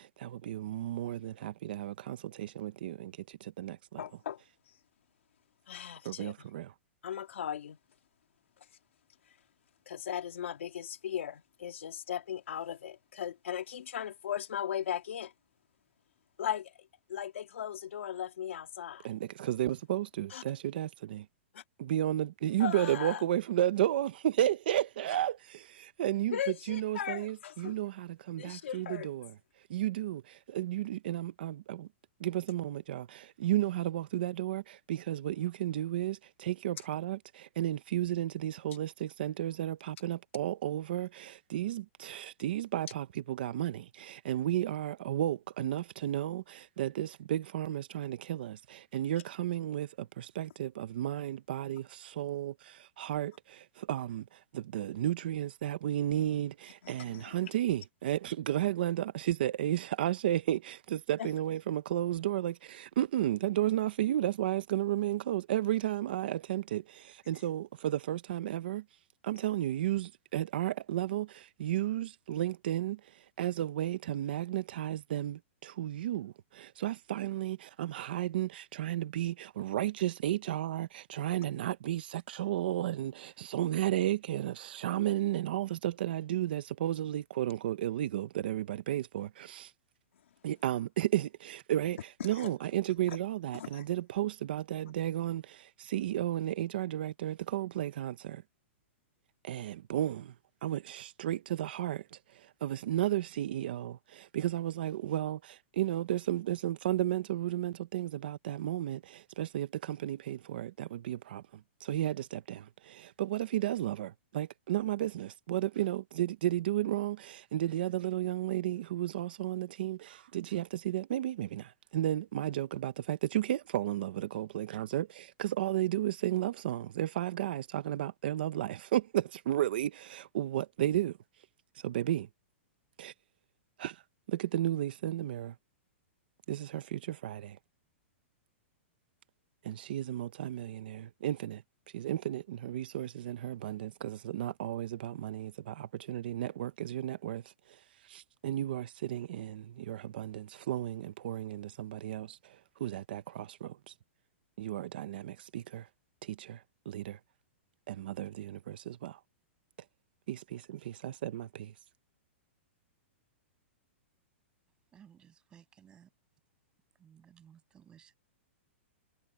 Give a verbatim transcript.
that would be more than happy to have a consultation with you and get you to the next level. I have for to. real, for real. I'm going to call you. Because that is my biggest fear, is just stepping out of it. Cause, and I keep trying to force my way back in. Like like they closed the door and left me outside. And because they were supposed to. That's your destiny. Be on the. You better walk away from that door. And you, this but you know what's funny is you know how to come this back through hurts. the door. You do. You and I'm. I'm, I'm Give us a moment, y'all. You know how to walk through that door because what you can do is take your product and infuse it into these holistic centers that are popping up all over. These these B I P O C people got money, and we are awoke enough to know that this big pharma is trying to kill us. And you're coming with a perspective of mind, body, soul, heart, um, the the nutrients that we need. And Hunty, eh, go ahead, Glenda. She said, "Ashe to stepping away from a closed door. Like, mm-mm, that door's not for you. That's why it's going to remain closed every time I attempt it." And so, for the first time ever, I'm telling you, use at our level, use LinkedIn as a way to magnetize them to you. So I finally, I'm hiding, trying to be righteous H R, trying to not be sexual and somatic and a shaman and all the stuff that I do that's supposedly quote unquote illegal that everybody pays for. Um, right? No, I integrated all that and I did a post about that daggone C E O and the H R director at the Coldplay concert. And boom, I went straight to the heart of another C E O because I was like, well, you know, there's some there's some fundamental, rudimental things about that moment, especially if the company paid for it, that would be a problem. So he had to step down. But what if he does love her? Like, not my business. What if, you know, did did he do it wrong? And did the other little young lady who was also on the team, did she have to see that? Maybe, maybe not. And then my joke about the fact that you can't fall in love with a Coldplay concert because all they do is sing love songs. They're five guys talking about their love life. That's really what they do. So, baby, look at the new Lisa in the mirror. This is her future Friday. And she is a multimillionaire, infinite. She's infinite in her resources and her abundance because it's not always about money. It's about opportunity. Network is your net worth. And you are sitting in your abundance, flowing and pouring into somebody else who's at that crossroads. You are a dynamic speaker, teacher, leader, and mother of the universe as well. Peace, peace, and peace. I said my piece. I'm just waking up from the most delicious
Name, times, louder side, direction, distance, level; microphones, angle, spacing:
voice 1, 0.0-4.0 6.0-6.7 19.0-21.3 21.8-25.3 26.0-26.4 26.7-31.9 32.2-69.0 69.2-89.7 90.4-98.4 99.4-100.3 100.6-131.2 131.7-132.3 133.0-133.1 133.8-134.0 134.3-135.6 136.5-137.6 139.6-141.6 141.9-153.9 154.6-155.9 156.2-157.2 157.9-159.2 160.3-161.7, right 12 dB, 50° right, 0.8 m, -33 dB
voice 2, 4.0-4.4 5.7-6.3 7.0-7.8 9.9-15.3 16.4-16.7 17.1-19.1 20.3-20.4 21.5-21.6 22.6-23.2 26.3-27.7 28.4-29.1 56.8-57.4 61.2-61.3 93.1-93.2 93.5-93.8, left 9 dB, 75° left, 2.8 m, -37 dB
voice 3, 164.9-166.1 166.9-168.2, right 9 dB, 10° right, 7.3 m, -58 dB
hypercardioid pair, 175°, 7 cm